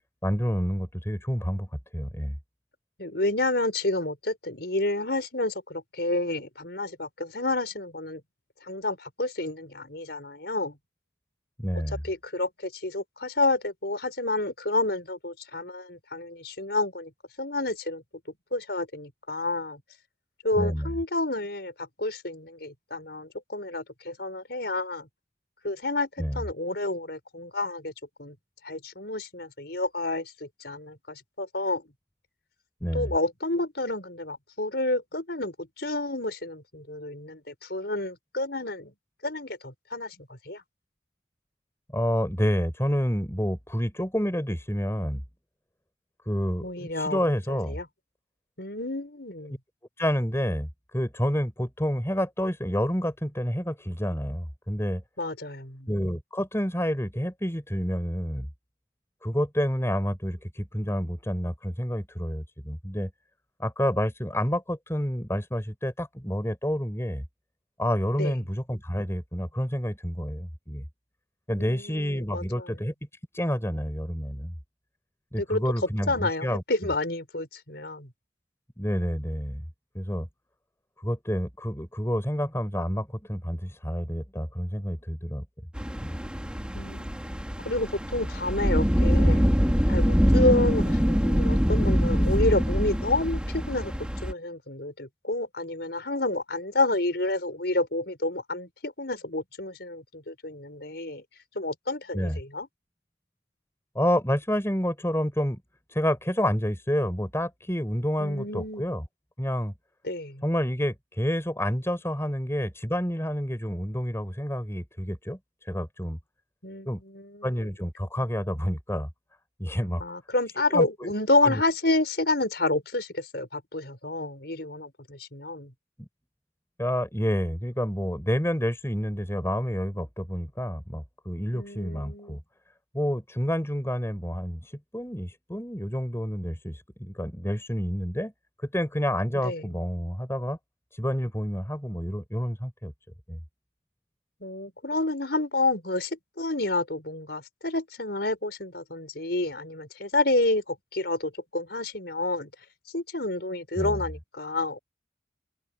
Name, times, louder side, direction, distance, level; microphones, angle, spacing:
voice 1, 0.2-2.4 11.6-12.0 20.6-20.9 26.2-26.4 32.8-33.1 41.9-45.2 46.3-47.8 50.0-55.0 55.9-58.5 59.2-63.1 63.6-67.2 67.8-70.8 71.5-72.9 73.3-74.5 75.3-76.9 78.8-79.6 79.9-80.3 81.0-85.4 86.0-86.2 102.1-102.4 103.9-105.6 105.9-109.0 109.4-109.7 110.4-115.4 115.7-116.2 116.8-117.0 117.4-119.1 119.6-120.0 120.7-121.1 121.4-121.6 126.0-126.1 126.8-132.4 132.9-138.3 138.6-140.6 141.0-142.9 143.3-143.4 153.8-154.0, equal, 15° left, 6.6 m, -29 dB
voice 2, 3.0-8.2 8.6-10.7 12.0-17.1 17.4-18.0 18.5-19.8 20.4-21.7 22.0-25.1 25.6-26.1 26.3-27.9 28.2-28.3 28.6-31.8 32.9-38.9 39.2-40.6 46.6-47.2 47.5-47.9 48.6-49.6 55.2-55.9 68.2-68.4 71.6-72.7 75.4-75.6 76.1-78.1 86.7-87.1 87.6-89.5 89.9-93.9 94.2-101.2 101.5-102.7 108.2-108.8 110.0-110.4 116.6-117.5 120.0-125.7 131.5-132.4 139.4-139.7 144.4-152.5 152.9-154.8, left 2 dB, 60° left, 5.6 m, -29 dB
sound 1, 85.7-94.3, equal, 5° right, 1.8 m, -24 dB
head